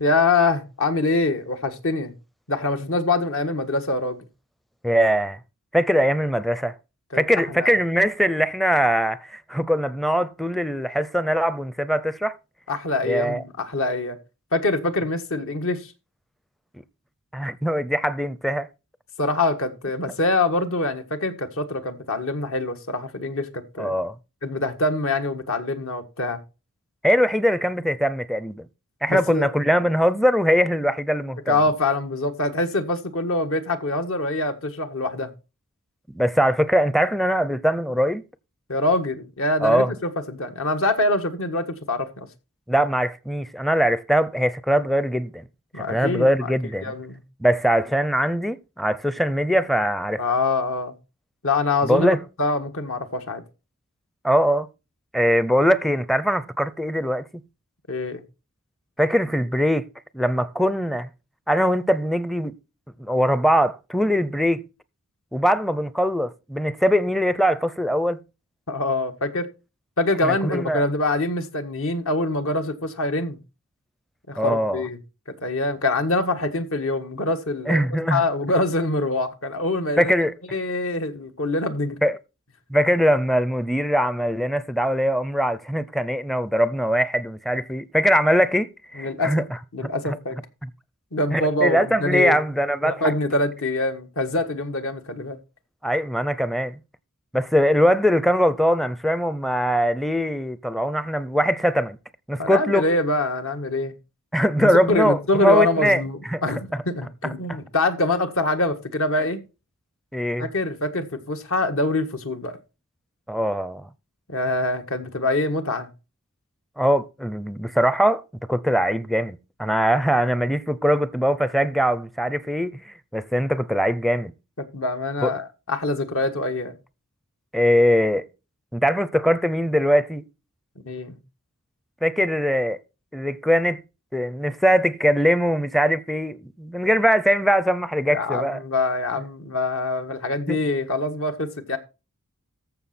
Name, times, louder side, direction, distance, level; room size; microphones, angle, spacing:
voice 1, 0.0-2.1 2.5-4.2 7.1-7.7 12.7-14.2 14.5-15.9 19.2-23.9 24.4-26.4 29.1-29.5 31.5-35.3 38.7-42.3 45.7-46.5 46.8-47.2 50.2-50.9 51.4-53.4 57.9-58.2 68.7-69.5 70.0-73.4 74.3-75.0 75.4-77.8 78.1-80.1 80.5-82.0 89.0-89.3 89.7-90.4 91.1-92.4 92.8-95.4 102.4-103.9 104.6-109.4 110.4-112.6 114.3-115.9 124.7-126.8 130.8-131.2 138.1-141.8, left 2 dB, 65° left, 1.6 m, -24 dB
voice 2, 4.8-5.4 5.7-6.7 7.1-12.4 13.0-13.4 17.3-18.7 23.8-24.1 27.0-28.7 29.0-31.6 36.1-38.2 39.6-39.9 42.7-45.4 45.8-46.9 47.4-50.2 51.8-52.2 54.2-54.7 55.1-57.4 59.0-59.9 60.1-61.1 61.5-62.5 63.0-64.6 65.3-68.2 70.2-70.8 74.4-74.8 77.7-78.2 80.0-80.3 82.0-82.2 82.7-89.4 89.8-90.2 91.3-93.1 95.8-96.8 97.3-102.0 102.3-102.9 104.3-106.0 106.3-106.4 107.2-107.6 110.1-110.5 113.3-113.9 116.8-118.2 118.5-124.3 125.2-125.3 127.5-128.3 128.7-130.3 132.0-132.8 133.1-133.8 134.1-138.6 140.5-140.6, equal, ahead, 0.5 m, -21 dB
14.5 x 6.1 x 4.3 m
head